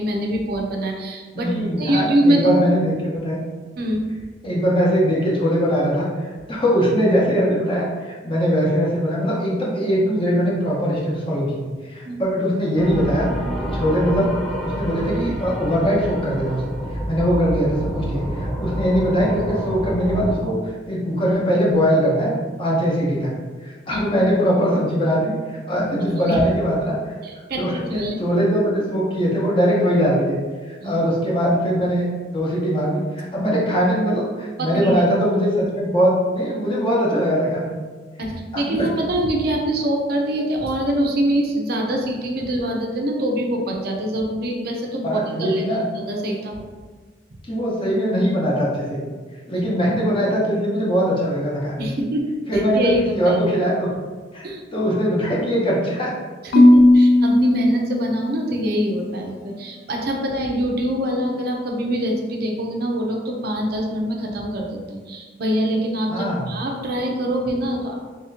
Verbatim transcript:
मैंने भी बहुत बनाया, बट हाँ, यूट्यूब में एक तो। बार मैंने देख के पता है, हम्म। एक बार मैं ऐसे देख के छोले बना रहा था, तो उसने जैसे अभी बताया, मैंने वैसे वैसे बनाया, मतलब एकदम ए टू जेड मैंने प्रॉपर स्टेप्स फॉलो किए। बट उसने ये नहीं बताया कि छोले मतलब, उसने बोले थे कि ओवरनाइट सोक कर देना उसे। मैंने वो कर दिया था, सब कुछ ठीक है। उसने ये नहीं बताया कि उसे सोक करने के बाद उसको एक कुकर में पहले बॉयल करना है, पाँच छह सीटी तक। अब मैंने प्रॉपर सब्जी बना दी, और फिर बनाने के बाद ना, कच्चे छोले छोले। छोले जो मैंने सोक किए थे वो डायरेक्ट वही डाल दिए। और उसके बाद फिर मैंने दो सीटी मार दी। अब मैंने खाने में मतलब, मैंने पता ही बनाया था तो मुझे सच में बहुत नहीं, मुझे बहुत अच्छा लगा था खाने में। अच्छा, लेकिन मैं बट बताऊं, क्योंकि आपने सोक कर दिए थे, और अगर उसी में ही ज्यादा सीटी भी दिलवा देते ना तो भी वो पक जाते। जरूरी वैसे तो बात बॉईल कर ये थी लेना ना ज्यादा सही था। कि वो सही में नहीं बना था अच्छे से, लेकिन मैंने बनाया था फिर भी मुझे बहुत अच्छा लगा था खाने में। फिर मैंने जब यही किसी होता और को है। खिलाया तो तो उसने बताया कि ये कच्चा है। अपनी मेहनत से बनाओ ना तो यही होता है फिर। अच्छा, पता है यूट्यूब वाला, अगर आप कभी भी रेसिपी देखोगे ना, वो लोग तो पाँच दस मिनट में खत्म कर देते हैं भैया, लेकिन आप जब हाँ, आप ट्राई करोगे ना तो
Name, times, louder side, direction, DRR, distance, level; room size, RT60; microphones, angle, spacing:
voice 1, 0.0-1.5 1.8-2.7 3.8-4.1 12.1-12.2 23.9-24.0 25.8-26.4 27.2-28.2 30.8-31.0 34.6-35.0 38.2-45.6 45.9-46.6 49.5-49.6 51.8-52.2 52.5-53.4 54.4-54.6 56.4-67.9, right 1 dB, 60° right, 1 dB, 0.5 m, -24 dB
voice 2, 1.3-3.4 4.4-13.3 13.6-14.3 14.6-16.7 17.1-22.3 22.6-23.3 23.6-27.1 27.6-27.7 28.2-30.4 30.6-32.1 32.3-37.8 38.7-38.8 45.0-45.8 47.4-49.0 49.5-52.0 52.5-53.9 54.3-56.1 66.1-66.5, equal, 30° left, -5 dB, 0.9 m, -21 dB
sound 1, 12.8-20.4, equal, ahead, 0.5 m, -28 dB
Marimba xylophone / Wood, 56.5-58.7, left 1 dB, 55° left, 0.3 m, -15 dB
3.2 x 2.9 x 3.5 m, 1.4 s
head